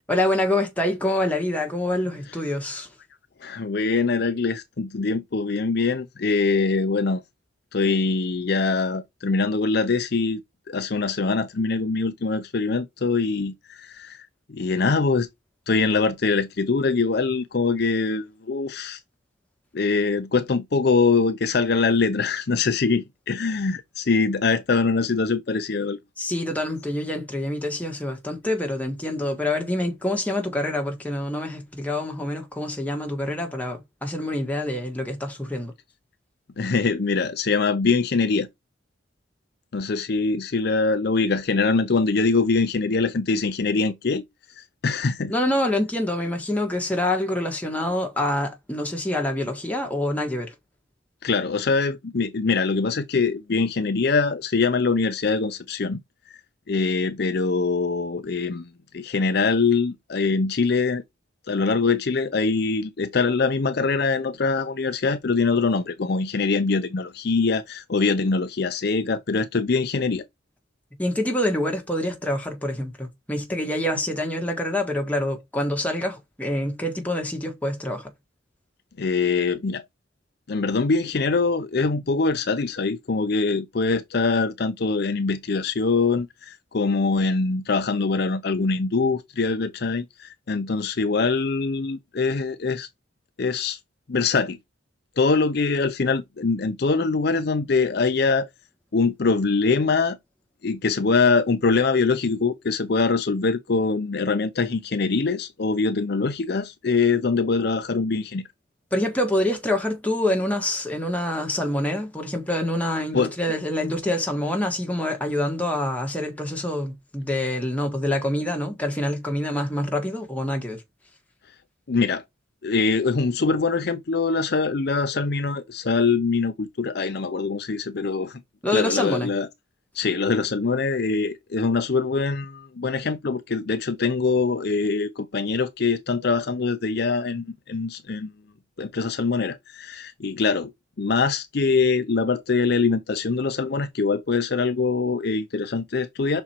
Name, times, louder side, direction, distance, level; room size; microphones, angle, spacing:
voice 1, 0.1-2.9 26.2-35.7 45.3-50.5 71.0-78.1 108.9-120.8 128.6-129.3, left 1 dB, 10° left, 1.5 m, -26 dB
voice 2, 3.4-7.2 7.7-10.4 10.7-15.3 15.7-19.0 19.7-26.0 36.6-38.5 39.7-44.2 44.6-45.3 51.2-56.0 56.7-58.7 58.9-61.0 61.5-70.2 79.0-79.8 80.5-92.9 93.4-93.8 94.1-94.6 95.2-98.5 98.9-100.2 100.6-108.4 113.1-113.3 121.9-122.2 122.6-128.4 128.7-129.5 129.9-138.3 138.8-140.7 141.0-146.4, left 4 dB, 55° left, 0.5 m, -23 dB
6.0 x 4.3 x 4.4 m
head